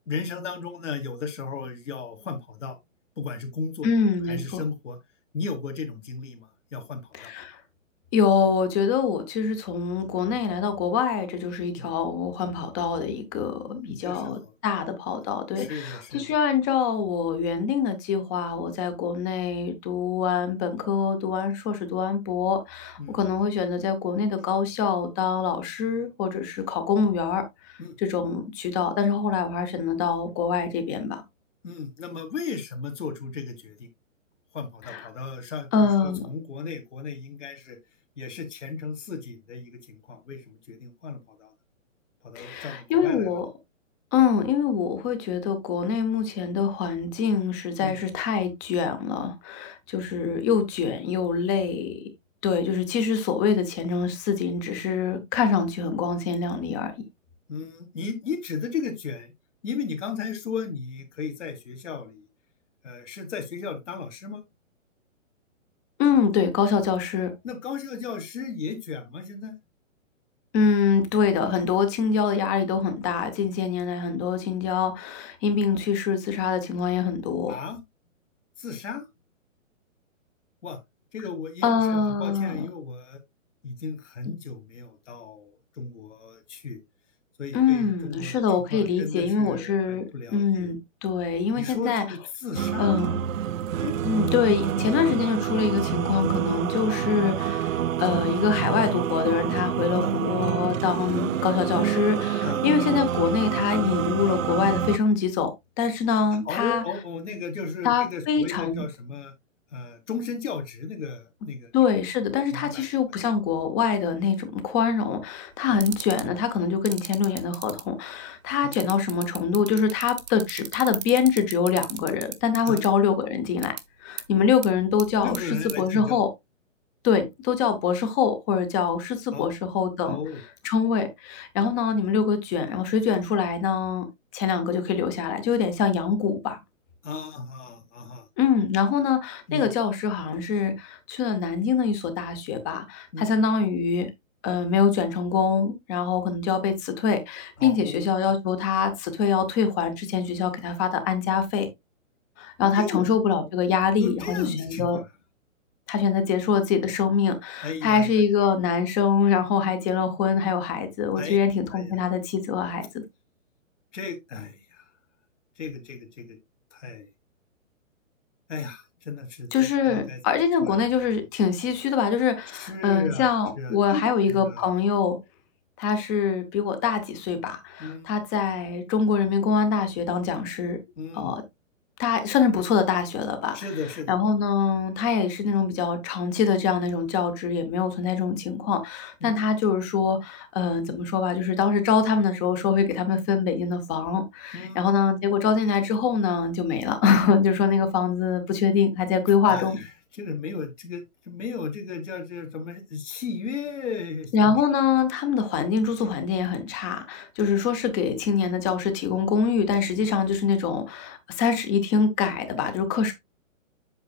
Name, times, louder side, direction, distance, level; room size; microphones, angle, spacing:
voice 1, 0.1-2.8 3.2-3.9 4.3-5.0 5.3-7.3 11.8-11.9 13.7-14.5 15.6-16.3 23.0-23.2 27.8-27.9 31.6-33.9 34.5-37.8 38.2-41.5 42.2-43.4 47.8-48.0 57.5-59.3 59.6-62.3 62.8-64.4 67.4-69.6 77.5-77.8 78.6-79.0 80.6-80.8 81.1-83.2 83.6-86.8 87.4-90.7 91.6-93.0 93.8-94.0 94.6-95.0 96.9-97.1 100.0-100.2 102.4-102.6 106.5-109.3 109.7-111.7 112.5-112.9 115.7-115.8 118.6-118.7 122.7-122.8 125.2-126.2 129.3-129.5 130.1-130.4 137.0-138.3 139.5-139.7 143.1-143.3 147.6-148.1 152.7-153.0 154.0-155.1 157.6-158.2 161.2-161.4 161.7-162.0 163.9-164.8 165.6-166.4 166.7-167.1 168.5-170.2 170.6-171.0 172.5-173.3 173.6-174.0 174.3-174.7 177.8-178.1 181.0-181.3 183.5-184.2 189.2-189.4 194.5-194.8 199.4-199.9 200.1-204.6 210.0-210.2, left 5 dB, 60° left, 1.9 m, -34 dB
voice 2, 3.8-4.6 7.2-7.6 8.1-13.6 14.0-27.4 28.0-31.2 34.9-35.0 35.7-36.2 42.3-43.5 44.1-52.0 52.4-56.9 66.0-67.3 70.5-77.5 81.6-82.6 87.5-90.0 90.3-92.0 92.8-93.1 94.0-105.5 105.8-106.8 107.8-108.8 111.7-123.7 124.0-126.3 127.0-130.2 130.6-134.0 134.3-136.6 138.4-144.1 144.4-151.7 152.4-155.0 155.9-163.0 169.5-175.2 175.8-180.8 181.1-181.4 182.0-183.6 184.1-199.8 204.3-213.1, left 6 dB, 15° left, 0.7 m, -24 dB
sound 1, 92.5-105.0, right 10 dB, 75° right, 0.6 m, -27 dB
sound 2, 115.7-116.2 116.9-117.8 118.7-122.9 123.6-123.8 124.2-124.3 124.6-124.7 125.0-125.4 125.7-125.8, right 11 dB, 30° right, 0.8 m, -32 dB
7.9 x 7.3 x 2.3 m
hypercardioid pair, 155°, 40 cm